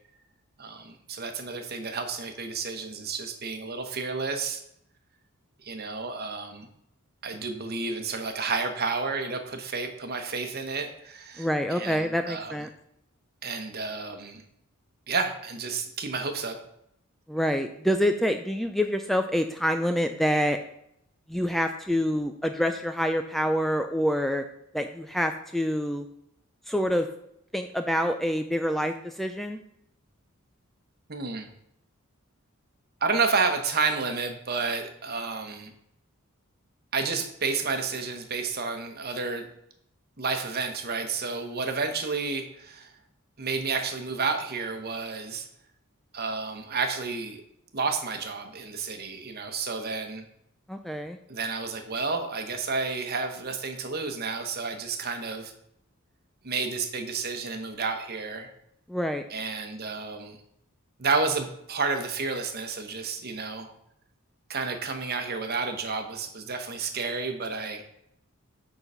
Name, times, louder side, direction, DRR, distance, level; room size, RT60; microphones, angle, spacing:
voice 1, 0.6-4.6 5.6-6.7 7.2-12.5 13.4-14.4 15.1-16.6 31.1-31.5 33.0-35.7 36.9-39.5 40.2-42.9 43.4-45.5 46.1-47.4 47.7-50.2 51.3-55.5 56.4-58.5 59.3-60.4 61.0-63.7 64.5-67.8, right 4 dB, 45° right, 6 dB, 1.0 m, -31 dB
voice 2, 11.4-12.7 17.3-20.6 21.3-24.4 24.7-26.0 26.7-27.1 27.5-29.6 50.7-51.2 58.9-59.3, equal, ahead, 6 dB, 0.3 m, -26 dB
9.1 x 4.0 x 5.5 m, 0.75 s
head